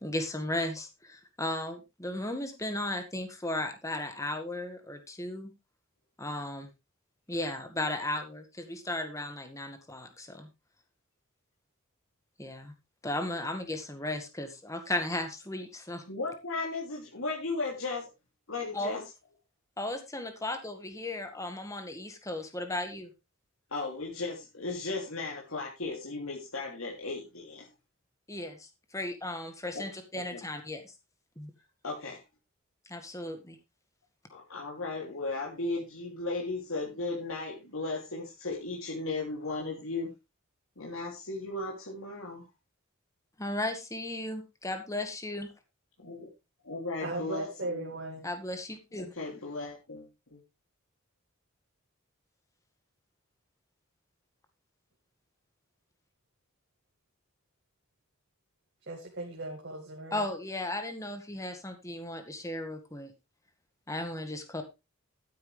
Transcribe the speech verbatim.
and get some rest. Um, the room has been on, I think, for about an hour or two. Um, yeah, about an hour, because we started around like nine o'clock. So, yeah. But I'm gonna I'm gonna get some rest because I'll kind of half sleep. So. What time is it? Where you at, Jess? Lady oh, Jess? Oh, it's ten o'clock over here. Um, I'm on the East Coast. What about you? Oh, we just it's just nine o'clock here, so you may start it at eight then. Yes, for um for Central Standard Time. Yes. Okay. Absolutely. All right. Well, I bid you ladies a good night. Blessings to each and every one of you, and I'll see you all tomorrow. All right. See you. God bless you. All right. God bless everyone. God bless you too. Okay. Bless. Jessica, you gonna close the room? Oh yeah, I didn't know if you had something you wanted to share real quick. I didn't want to just close.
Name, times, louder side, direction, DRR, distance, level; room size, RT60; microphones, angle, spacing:
voice 1, 0.0-5.5 6.2-6.7 7.3-10.5 12.4-12.7 13.0-16.0 18.7-19.0 19.8-23.1 28.3-30.9 31.4-31.5 32.9-33.6 43.4-45.5 48.2-49.1 60.1-63.1 63.9-64.6, left 1 dB, 15° left, 7 dB, 1.9 m, -35 dB
voice 2, 16.1-18.1 18.5-19.0 23.7-27.7 29.7-29.8 30.3-30.4 31.8-32.2 34.3-40.1 40.8-42.4 46.0-46.3 46.6-47.9 48.9-50.4, left 3 dB, 70° left, -2 dB, 3.2 m, -36 dB
voice 3, 47.0-48.2 58.9-60.2, right 2 dB, 55° right, 0 dB, 2.2 m, -37 dB
12.0 x 9.6 x 3.5 m, 0.25 s
head